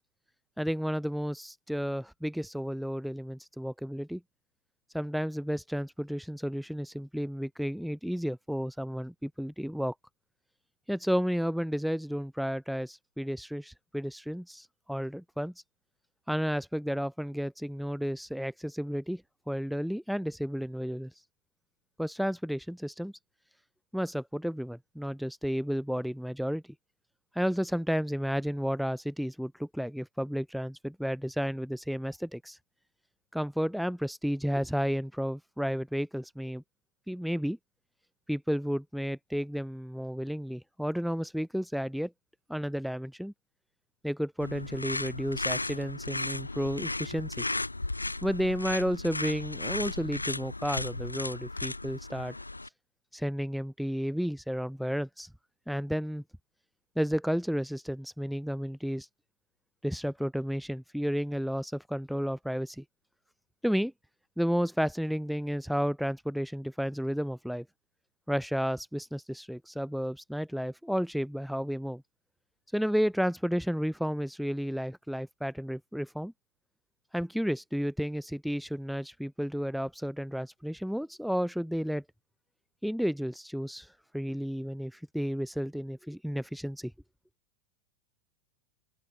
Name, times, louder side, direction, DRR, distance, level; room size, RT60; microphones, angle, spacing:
voice 1, 0.6-4.2 4.9-9.9 10.9-15.5 16.3-19.2 19.5-21.1 22.0-23.1 23.9-26.6 27.3-32.6 33.3-36.6 37.1-37.6 38.3-42.1 42.5-43.3 44.0-47.4 48.2-52.4 53.1-55.3 55.7-56.2 57.0-59.1 59.8-62.8 63.6-63.9 64.4-67.7 68.3-72.0 72.7-76.3 77.1-82.0 82.8-83.9 84.1-86.9, equal, ahead, 2.3 m, -32 dB
sound 1, 44.4-52.7, left 2 dB, 85° left, 4.0 m, -35 dB
open air
figure-of-eight pair, 90°, 0 cm